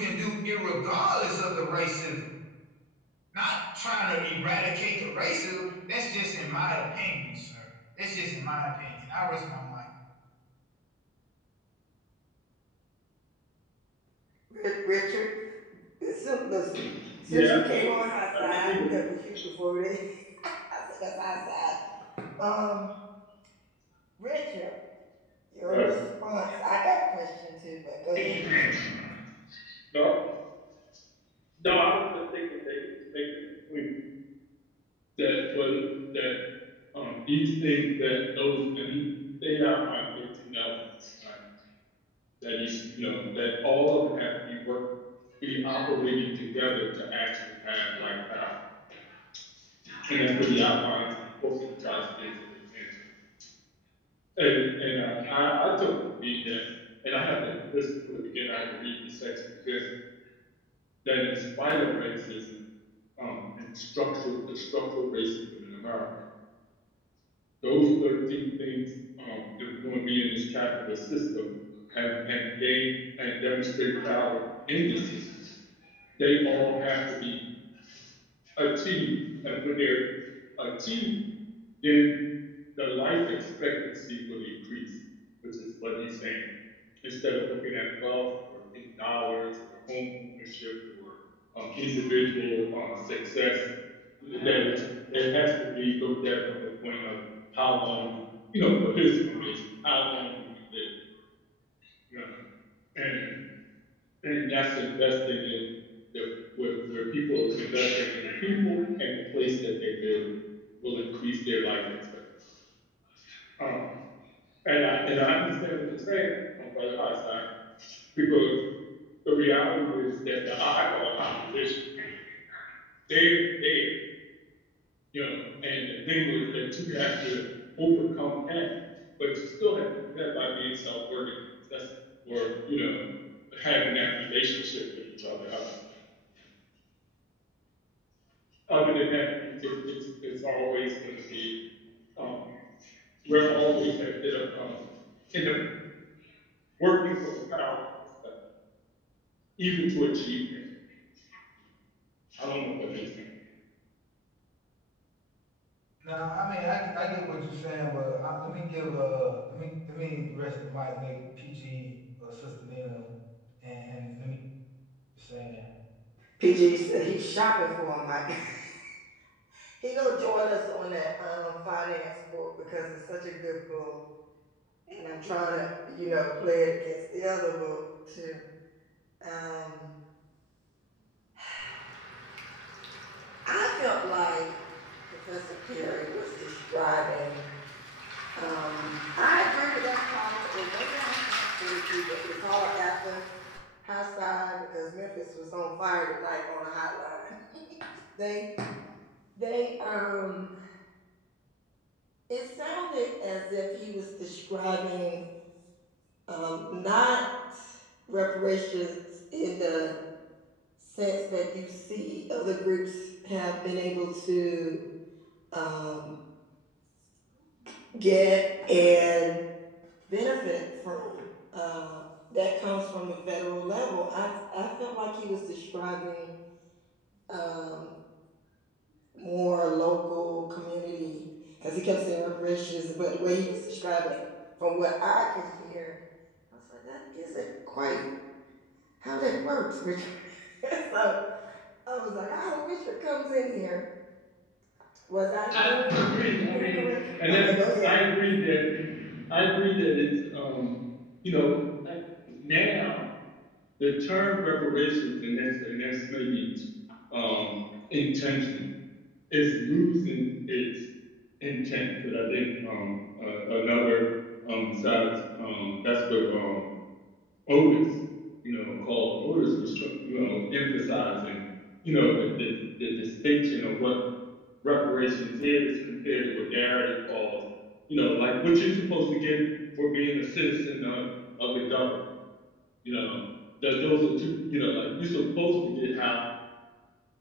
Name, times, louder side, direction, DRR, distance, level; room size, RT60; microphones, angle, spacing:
voice 1, 0.0-2.2 3.3-7.6 8.0-9.8 156.0-161.9 162.2-163.0 163.6-164.3 165.2-165.7, equal, 60° right, -7 dB, 1.1 m, -32 dB
voice 2, 14.5-15.6 16.0-16.9 17.2-21.8 22.4-22.9 24.2-24.7 25.5-25.9 26.2-28.5 166.4-169.0 169.5-174.0 174.9-177.8 178.1-178.4 179.2-179.9 181.4-181.8 183.5-184.5 185.3-187.4 188.3-193.2 193.8-197.3 198.2-198.7 199.4-200.8 202.3-205.2 206.3-207.2 207.5-207.8 208.1-208.9 209.3-209.9 211.0-214.8 215.5-216.0 217.7-219.4 220.1-221.3 221.5-222.0 222.3-226.3 227.3-227.9 229.1-231.2 231.6-234.2 234.6-236.0 236.7-238.0 239.0-241.2 241.5-241.6 241.9-243.8 245.1-246.1 246.5-247.9, right 2 dB, 35° right, -3 dB, 0.4 m, -30 dB
voice 3, 16.7-17.9 18.3-18.9 19.3-19.4 25.7-25.8 26.5-26.6 28.2-29.2 29.5-30.1 31.6-32.9 33.1-33.2 33.7-33.8 35.2-35.8 36.1-36.3 36.9-39.1 39.4-40.7 41.0-41.4 42.4-44.8 45.4-48.5 48.9-49.0 49.3-49.4 49.8-52.9 54.4-55.9 56.2-56.6 57.0-59.3 59.6-59.8 61.0-62.4 63.2-66.0 67.6-68.8 69.2-71.4 71.9-74.4 74.7-75.5 75.8-75.9 76.2-77.4 77.9-78.1 78.6-79.1 79.4-80.0 80.6-81.2 81.8-82.1 82.8-84.8 85.6-86.4 87.0-88.2 88.5-89.5 89.9-91.1 91.5-93.6 94.2-97.1 97.5-98.2 98.5-99.5 99.8-100.9 102.1-102.4 102.9-103.4 104.2-105.7 106.1-106.2 106.6-110.2 110.8-111.8 113.3-113.8 114.6-116.3 116.6-117.4 117.8-118.5 119.2-122.7 123.1-123.9 125.1-127.4 127.8-128.7 129.2-131.2 131.7-131.8 132.3-133.0 133.5-135.7 138.7-139.9 140.2-141.5 142.2-142.4 143.2-144.7 145.3-145.6 146.8-147.8 149.6-150.6 152.3-153.1 245.5-247.5 247.8-250.1 250.3-250.7 251.2-251.6 251.8-252.0 252.3-253.0 253.8-256.4 257.1-257.5 257.9-258.6 259.3-260.6 261.4-262.9 263.2-264.0 264.4-266.6 267.5-267.8 268.4-271.4 271.8-272.5 272.8-273.9 274.6-277.4 277.9-279.4 279.8-281.0 281.4-281.9 282.8-283.2 283.6-286.2, equal, 45° left, -5 dB, 0.9 m, -28 dB
Waves surf, 181.6-193.6, right 1 dB, 85° right, 0.6 m, -38 dB
3.4 x 2.7 x 2.7 m, 1.2 s
head